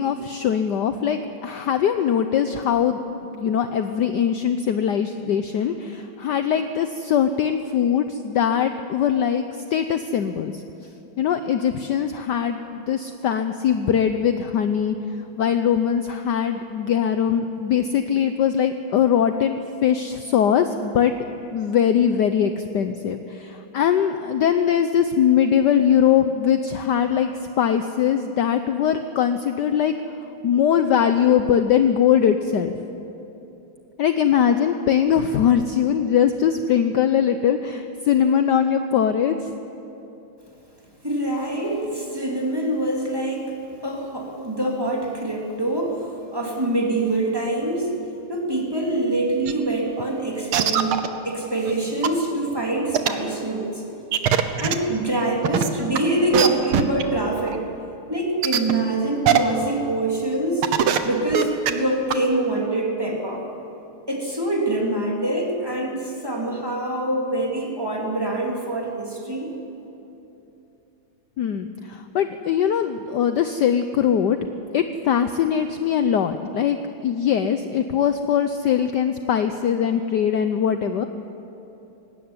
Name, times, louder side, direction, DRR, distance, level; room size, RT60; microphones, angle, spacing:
voice 1, 0.0-3.0 3.3-9.4 9.7-10.5 11.2-14.9 15.4-21.1 21.5-27.3 27.6-29.9 30.4-32.8 34.0-39.4 71.4-74.4 74.7-76.8 77.0-81.1, left 8 dB, 65° left, 8 dB, 1.2 m, -21 dB
voice 2, 41.0-43.6 43.8-47.9 48.3-53.8 54.6-57.6 58.1-60.7 61.0-63.4 64.1-69.6, right 2 dB, 10° right, -1 dB, 2.9 m, -25 dB
Video codec audio glitches, 49.5-49.6 50.0-50.1 50.5-51.1 51.7-51.8 52.0-52.1 52.9-53.1 54.1-54.7 55.4-56.0 56.3-56.5 56.7-57.0 57.5-57.6 58.4-58.7 59.2-59.4 59.8-59.9 60.3-60.4 60.6-61.0 61.3-61.7 62.1-62.2, right 9 dB, 80° right, 1.9 m, -19 dB
19.0 x 17.0 x 9.7 m, 3.0 s
omnidirectional pair, 2.3 m